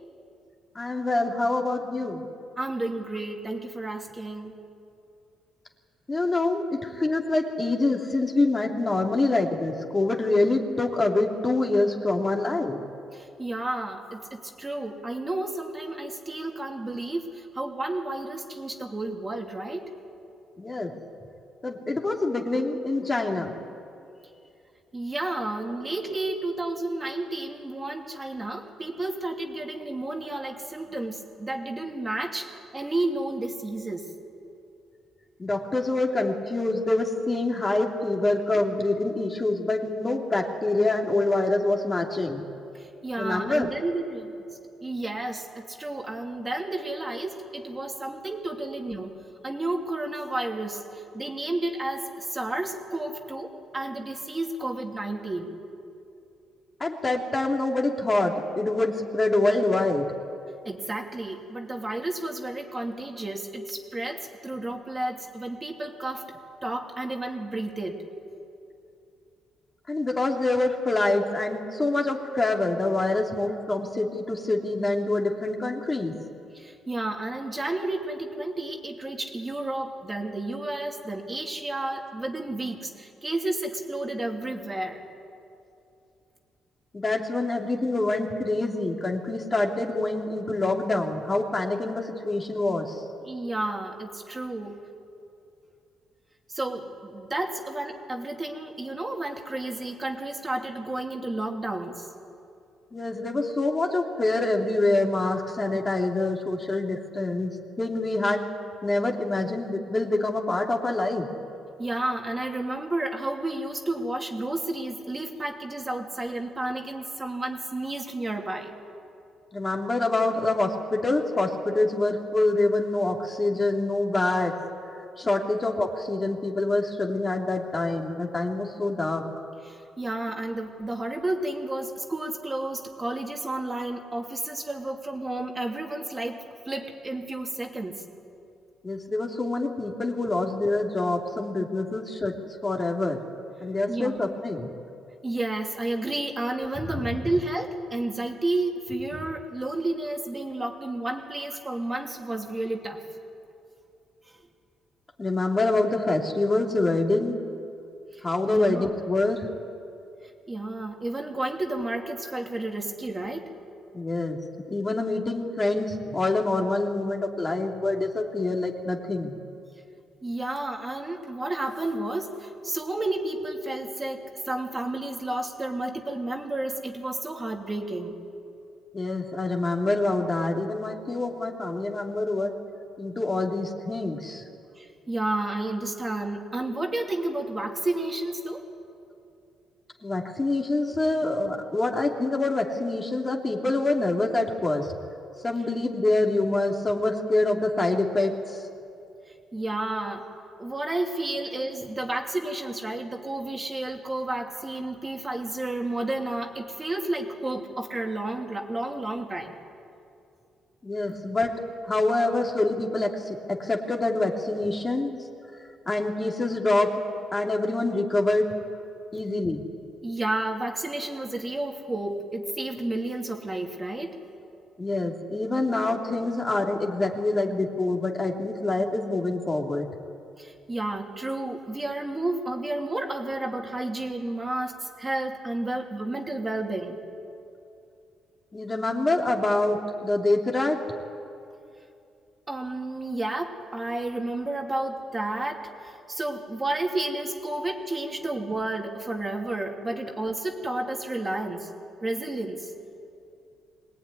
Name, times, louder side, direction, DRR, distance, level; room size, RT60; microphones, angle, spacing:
voice 1, 0.7-2.2 6.1-12.8 20.6-20.9 21.6-23.5 35.4-42.5 43.2-43.7 56.8-60.1 69.9-76.2 86.9-93.0 102.9-107.5 107.8-108.4 108.8-111.3 119.5-124.6 125.2-129.3 138.8-142.3 142.6-143.2 143.6-144.7 146.9-147.0 155.2-157.4 158.2-159.5 163.9-164.4 164.7-169.3 178.9-182.5 183.0-184.4 190.0-194.9 195.4-198.7 210.8-215.1 215.9-218.5 219.1-219.6 224.8-229.9 238.5-240.8, left 2 dB, 25° left, 1 dB, 2.9 m, -26 dB
voice 2, 2.6-4.6 13.1-19.9 24.9-34.1 42.7-44.3 44.8-49.2 49.4-55.6 60.6-66.3 66.6-68.0 76.5-85.0 93.2-94.8 96.5-102.1 111.8-118.7 129.7-138.0 143.9-144.3 145.2-153.0 154.3-154.4 158.1-158.9 160.5-163.5 170.2-178.1 184.8-188.7 199.3-200.3 200.6-209.6 219.1-219.2 220.0-224.2 230.4-237.0 242.5-251.7 252.0-252.7, right 2 dB, 20° right, 2 dB, 2.8 m, -31 dB
23.0 x 19.0 x 9.8 m, 2.6 s
cardioid pair, 90°, 0 cm